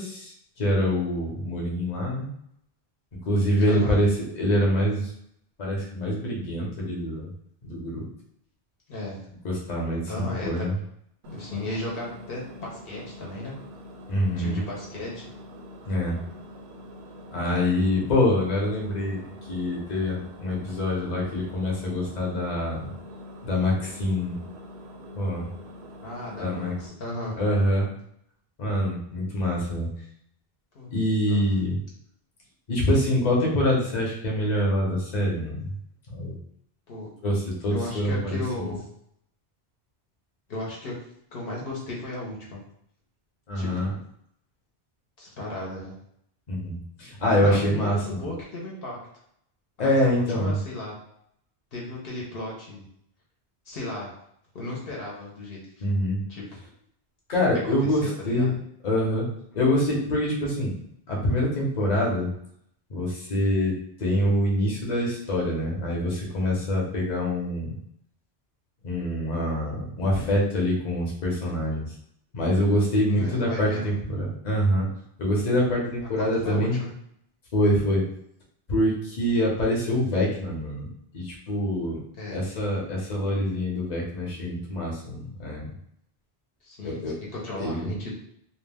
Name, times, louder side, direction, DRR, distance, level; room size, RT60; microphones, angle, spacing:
voice 1, 0.0-2.3 3.2-5.1 5.6-7.3 7.6-8.1 9.4-10.7 14.1-14.6 15.8-16.2 17.3-19.2 19.5-22.9 23.4-24.4 25.1-25.4 26.4-26.7 27.4-27.9 28.6-29.9 30.9-31.8 32.7-35.7 36.2-36.3 37.2-38.7 43.5-43.9 46.5-48.3 49.8-50.5 55.8-56.2 57.3-58.5 58.8-59.3 59.5-60.7 61.1-62.3 62.9-67.7 68.8-71.8 72.3-74.9 75.2-76.8 77.5-78.1 78.7-82.0 82.3-85.7 86.8-87.1 87.6-87.8, left 1 dB, 45° left, -2 dB, 0.8 m, -25 dB
voice 2, 3.6-4.0 8.9-9.2 10.1-10.7 11.3-13.6 14.4-15.3 26.0-27.4 30.7-30.9 31.3-31.6 36.9-37.1 37.7-38.8 40.5-40.9 41.3-42.6 43.5-43.9 45.2-46.0 47.3-49.0 49.8-50.9 51.7-52.8 53.7-54.1 54.5-55.8 56.3-56.6 57.7-58.5 70.2-70.3 73.1-73.9 76.2-76.9 82.2-82.4 86.6-87.0 87.3-88.2, left 2 dB, 70° left, -3 dB, 0.9 m, -35 dB
Engine, 11.2-26.9, equal, 80° right, 0.8 m, -44 dB
2.3 x 2.1 x 3.3 m, 0.70 s
omnidirectional pair, 1.1 m